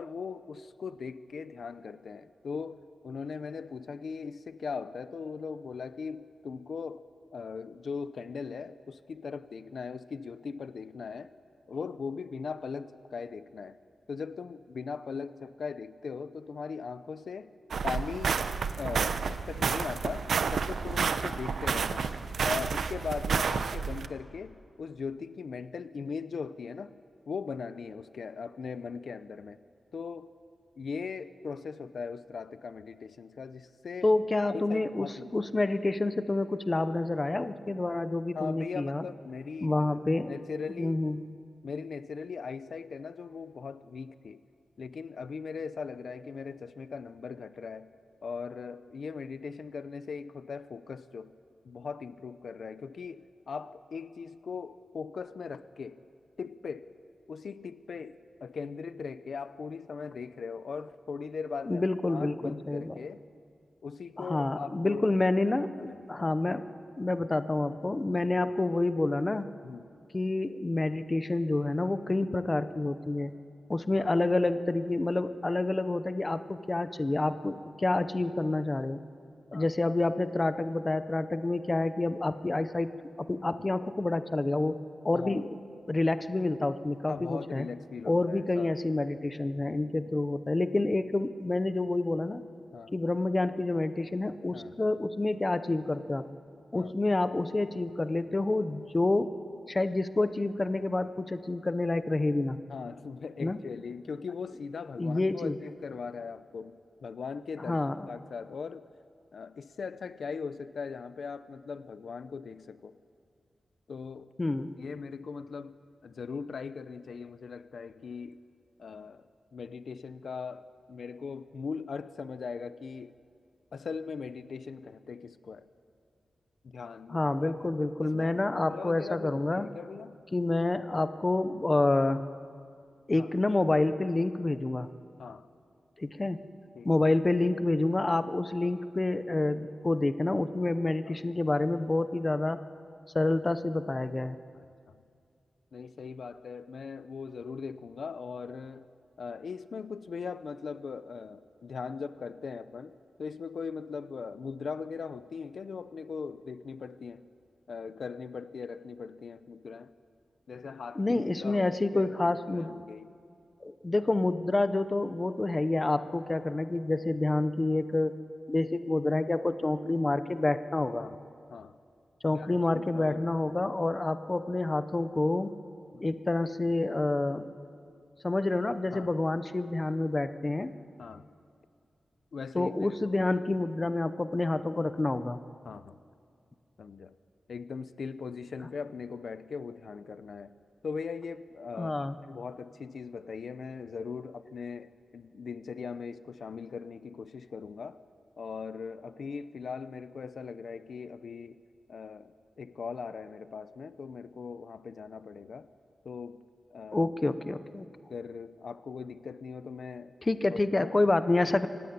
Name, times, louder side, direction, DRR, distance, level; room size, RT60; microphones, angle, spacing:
voice 1, 0.0-7.0 7.3-11.3 11.7-13.8 14.1-17.5 17.8-18.4 18.8-22.1 22.4-27.0 27.3-29.6 29.9-30.3 30.8-34.1 34.4-35.5 38.3-40.0 40.3-41.0 41.6-44.4 44.8-47.9 48.2-51.3 51.6-56.0 56.4-56.9 57.3-63.2 63.8-66.4 69.6-69.8 74.0-74.1 79.5-79.7 83.6-83.7 85.1-85.4 87.1-88.8 89.7-89.9 92.7-93.0 94.5-94.8 96.7-96.9 102.7-107.8 108.1-108.9 109.3-113.0 113.9-114.3 114.8-115.8 116.0-118.4 118.8-123.2 123.7-125.7 126.6-127.5 128.0-130.2 133.1-133.3 135.2-135.5 136.7-136.9 141.1-141.2 144.5-145.0 145.7-148.9 149.2-157.3 157.7-159.9 160.5-163.1 171.0-171.2 171.5-171.8 172.3-173.6 175.9-176.2 178.9-179.1 181.0-181.2 182.3-182.7 183.0-183.3 185.6-186.0 186.8-187.2 187.5-190.5 190.8-191.9 192.3-198.0 198.4-201.6 201.9-205.7 206.0-206.4 206.7-207.1 208.1-210.1 210.7-210.9, left 5 dB, 70° left, 13 dB, 0.6 m, -40 dB
sound 1, 17.7-24.1, right 5 dB, 80° right, 0.9 m, -30 dB
voice 2, 34.0-35.1 35.3-39.0 39.6-40.3 40.8-41.2 61.7-63.0 64.2-66.6 67.0-69.5 70.1-73.3 73.7-79.0 79.5-82.9 83.2-84.8 85.0-85.6 85.9-87.7 88.0-92.4 92.9-96.3 96.7-99.3 99.7-102.6 103.4-103.6 105.0-105.6 107.7-108.1 114.4-114.7 127.1-129.7 130.3-132.2 133.1-134.9 136.0-136.4 136.8-142.6 143.1-144.4 161.0-162.7 163.6-168.1 168.5-171.1 172.2-175.5 176.0-177.5 178.2-180.7 182.5-185.4 191.8-192.2 206.9-207.9 210.2-211.7, left 2 dB, 25° left, 11 dB, 0.7 m, -28 dB
25.0 x 16.5 x 9.5 m, 2.4 s
wide cardioid pair, 160°, 0 cm